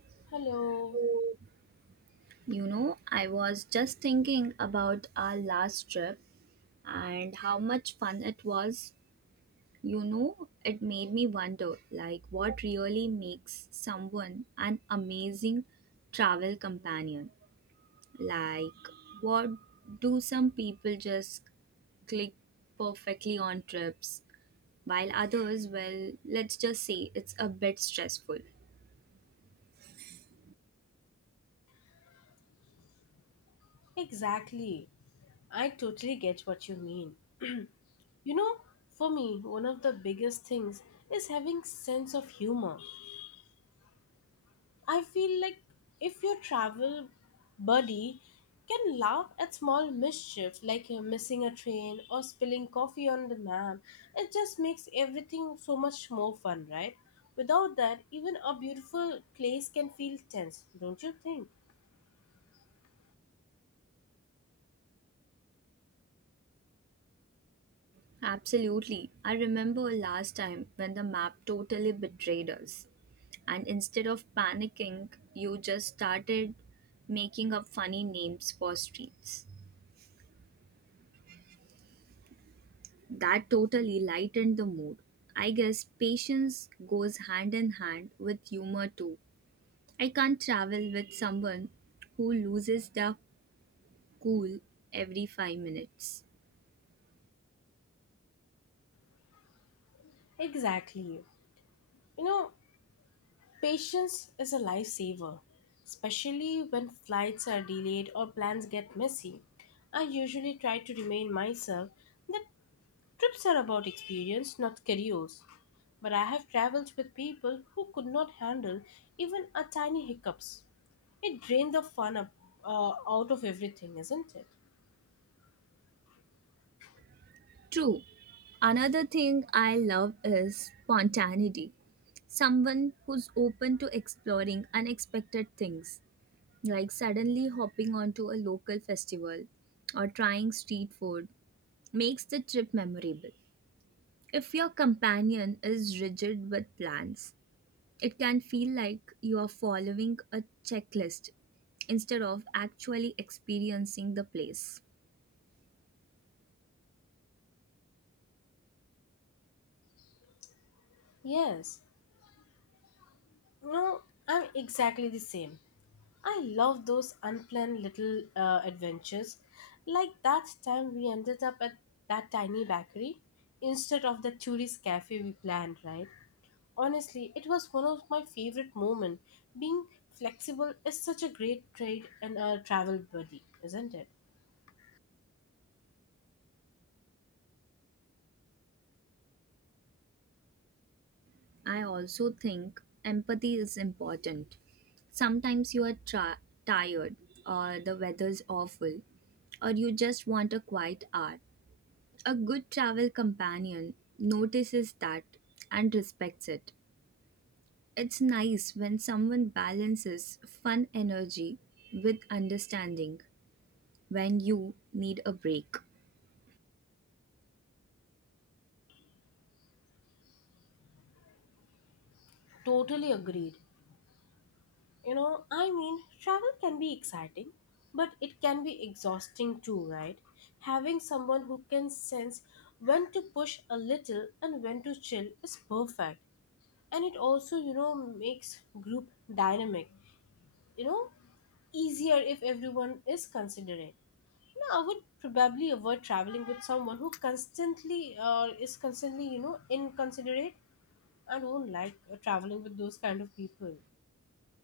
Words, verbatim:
Hello. You know, I was just thinking about our last trip and how much fun it was. You know, it made me wonder like what really makes someone an amazing travel companion. Like what do some people just click perfectly on trips while others, well, let's just say it's a bit stressful. Exactly. I totally get what you mean. You know, for me, one of the biggest things is having sense of humor. I feel like if your travel buddy can laugh at small mischief like uh, missing a train or spilling coffee on the map, it just makes everything so much more fun, right? Without that, even a beautiful place can feel tense, don't you think? Absolutely. I remember last time when the map totally betrayed us. And instead of panicking, you just started making up funny names for streets. That totally lightened the mood. I guess patience goes hand in hand with humor too. I can't travel with someone who loses their cool every five minutes. Exactly. You know, patience is a lifesaver, especially when flights are delayed or plans get messy. I usually try to remind myself that trips are about experience, not chaos. But I have traveled with people who could not handle even a tiny hiccups. It drained the fun up, uh, out of everything, isn't it? True. Another thing I love is spontaneity. Someone who's open to exploring unexpected things, like suddenly hopping onto a local festival or trying street food, makes the trip memorable. If your companion is rigid with plans, it can feel like you are following a checklist instead of actually experiencing the place. Yes. No, I'm exactly the same. I love those unplanned little uh, adventures, like that time we ended up at that tiny bakery instead of the tourist cafe we planned, right? Honestly, it was one of my favorite moments. Being flexible is such a great trait in a travel buddy, isn't it? I also think empathy is important. Sometimes you are tra- tired, or the weather's awful, or you just want a quiet hour. A good travel companion notices that and respects it. It's nice when someone balances fun energy with understanding when you need a break. Totally agreed. You know, I mean, travel can be exciting, but it can be exhausting too, right? Having someone who can sense when to push a little and when to chill is perfect. And it also, you know, makes group dynamic, you know, easier if everyone is considerate. You know, I would probably avoid traveling with someone who constantly uh, is constantly, you know, inconsiderate. I don't like uh, traveling with those kind of people.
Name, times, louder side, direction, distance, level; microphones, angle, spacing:
voice 1, 0.3-1.0 34.0-34.9 35.5-37.1 37.4-37.7 38.3-38.6 39.0-43.4 44.9-45.6 46.0-47.1 47.6-48.2 48.7-56.9 57.4-61.5 100.4-101.2 102.2-102.5 103.6-105.4 106.0-109.4 109.9-111.9 112.3-112.5 113.2-115.6 116.0-120.6 121.2-122.3 122.6-124.4 126.8-126.9 161.2-161.7 163.6-164.0 164.3-165.6 166.2-171.8 172.1-173.2 173.6-176.2 176.8-179.2 179.5-179.9 180.2-184.1 222.6-223.6 225.0-227.5 227.9-230.2 230.6-232.4 232.8-236.2 236.9-239.9 240.8-241.1 241.7-243.9 244.6-250.5 251.3-253.8, left 7 dB, 90° left, 0.5 m, -33 dB
voice 2, 0.9-1.4 2.5-6.2 6.8-8.9 9.8-15.6 16.1-17.3 18.2-19.6 19.9-21.4 22.1-22.3 22.8-24.2 24.9-28.4 30.0-30.2 68.2-72.8 73.5-75.1 75.4-76.5 77.1-79.4 81.3-81.4 83.1-85.0 85.4-89.2 90.0-91.7 92.2-93.2 94.2-94.6 94.9-96.2 127.7-128.0 128.6-131.7 132.4-135.9 136.6-139.5 139.9-141.3 141.9-143.3 144.3-147.3 148.0-151.2 151.9-154.7 191.7-192.7 193.0-194.5 195.2-196.4 196.7-197.1 197.5-199.0 199.6-201.4 202.2-203.9 204.2-205.2 205.7-206.6 208.0-210.4 210.6-211.6 211.9-213.2 214.1-215.6, right 6 dB, 45° right, 0.3 m, -32 dB
head